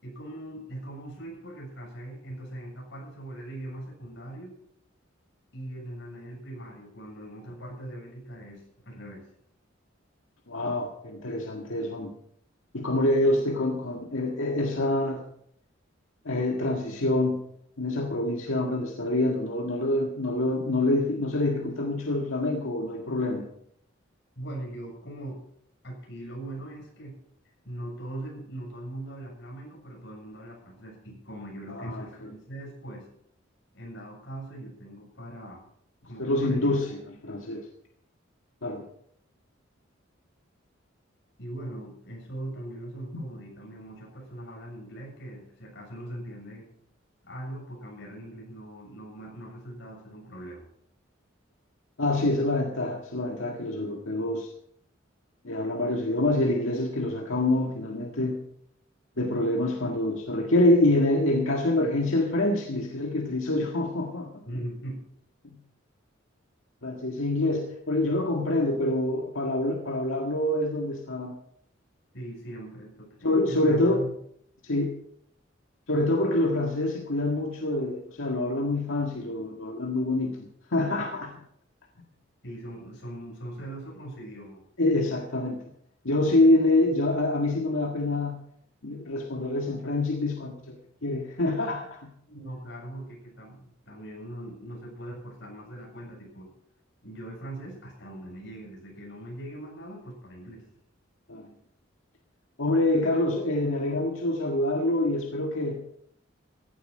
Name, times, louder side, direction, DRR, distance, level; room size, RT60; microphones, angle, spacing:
voice 1, 0.0-4.5 5.5-9.2 24.4-25.4 25.8-27.2 27.6-33.1 33.7-35.6 36.0-36.7 41.4-46.7 47.2-50.6 64.5-65.0 72.1-74.1 82.4-84.6 92.3-96.5 97.0-100.7, right 1 dB, 60° left, -2 dB, 7.2 m, -40 dB
voice 2, 10.5-12.1 12.7-15.2 16.3-17.4 17.8-23.5 31.7-32.0 36.2-37.7 38.6-38.9 52.0-54.5 55.4-58.4 59.2-64.3 65.4-65.6 66.8-71.4 73.2-74.0 74.6-75.0 75.9-81.4 84.8-85.6 86.0-88.4 88.8-92.1 101.3-101.5 102.6-105.8, left 1 dB, 90° left, 1 dB, 1.7 m, -26 dB
15.5 x 11.5 x 5.6 m, 0.71 s
head